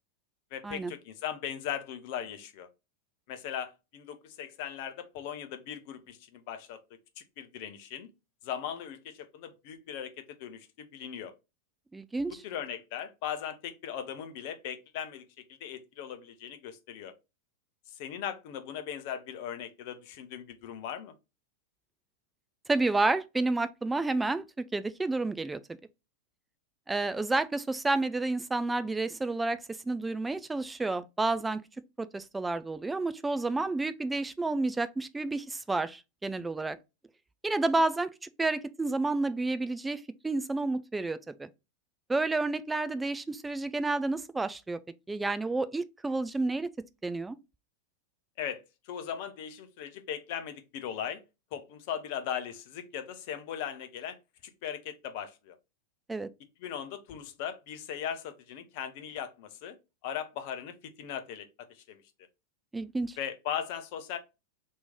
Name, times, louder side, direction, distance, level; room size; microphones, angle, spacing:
voice 1, 0.5-2.7 3.3-6.8 7.2-8.1 8.4-11.3 12.3-15.2 15.5-17.1 17.9-21.1 48.4-51.2 51.5-54.2 54.6-55.6 56.6-59.8 60.0-62.0 63.2-64.2, left 9 dB, 45° left, 0.6 m, -38 dB
voice 2, 11.9-12.4 22.7-24.4 24.7-25.6 26.9-29.6 29.9-31.6 32.0-36.8 37.4-41.5 42.1-44.8 45.1-46.7 47.0-47.4 56.1-56.3 62.7-63.2, right 2 dB, 10° right, 0.3 m, -30 dB
2.9 x 2.6 x 3.5 m
figure-of-eight pair, 90°, 0 cm